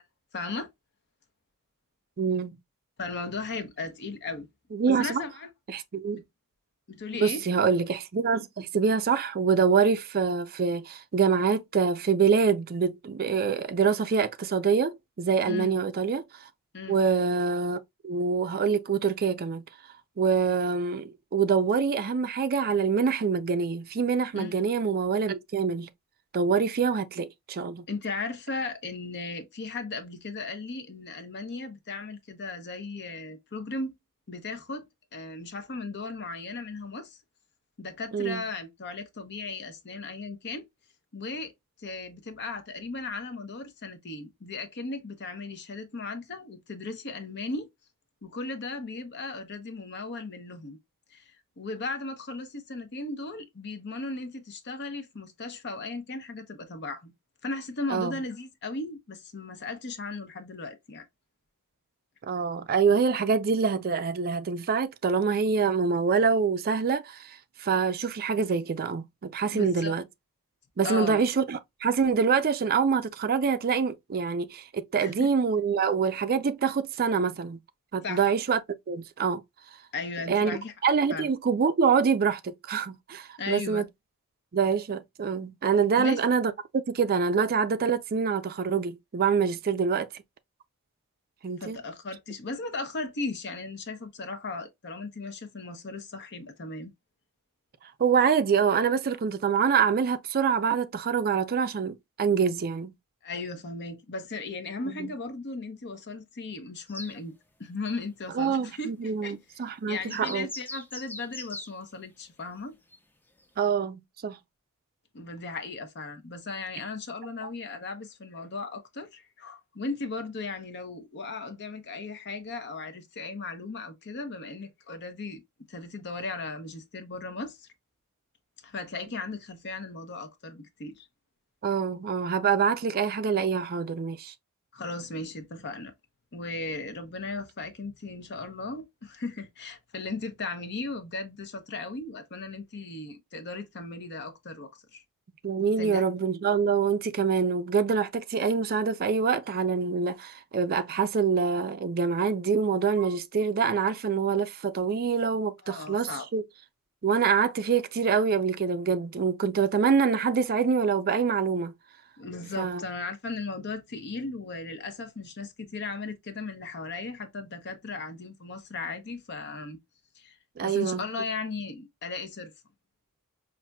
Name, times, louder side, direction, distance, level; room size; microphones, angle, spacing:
voice 1, 0.3-0.7 3.0-4.5 4.9-5.5 6.1-6.2 6.9-7.4 15.5-15.7 16.7-17.0 24.3-24.6 27.9-33.9 34.3-34.9 35.1-37.2 37.8-40.6 41.1-41.5 41.8-47.7 48.2-50.8 51.1-57.1 57.4-61.1 69.5-69.9 70.8-71.2 75.0-75.3 78.0-78.3 79.9-80.7 81.1-81.3 83.4-83.9 85.9-86.2 91.6-96.9 103.2-107.3 107.6-109.3 109.9-112.8 115.1-125.4 125.7-127.7 128.6-131.1 134.7-135.9 136.3-145.0 145.8-146.0 155.6-156.3 162.2-169.8 170.1-170.4 170.6-172.5, left 3 dB, 50° left, 0.8 m, -36 dB
voice 2, 2.2-2.6 4.7-5.2 5.7-6.2 7.2-16.2 16.9-17.8 18.0-19.6 20.2-25.9 26.3-27.9 38.1-38.4 57.9-58.1 62.3-70.0 70.8-77.6 77.9-78.6 78.9-79.4 80.3-80.6 80.8-83.9 84.5-90.1 91.4-91.8 98.0-102.9 105.0-105.1 108.3-110.5 113.6-114.4 117.4-117.5 131.6-134.3 145.4-156.4 157.0-161.7 162.6-162.8 170.6-171.0, right 6 dB, 45° right, 0.4 m, -25 dB
sound 1, 106.9-107.1 110.1-111.7 112.9-113.0 113.7-113.8, left 2 dB, 10° left, 0.5 m, -40 dB
5.7 x 2.6 x 2.2 m
head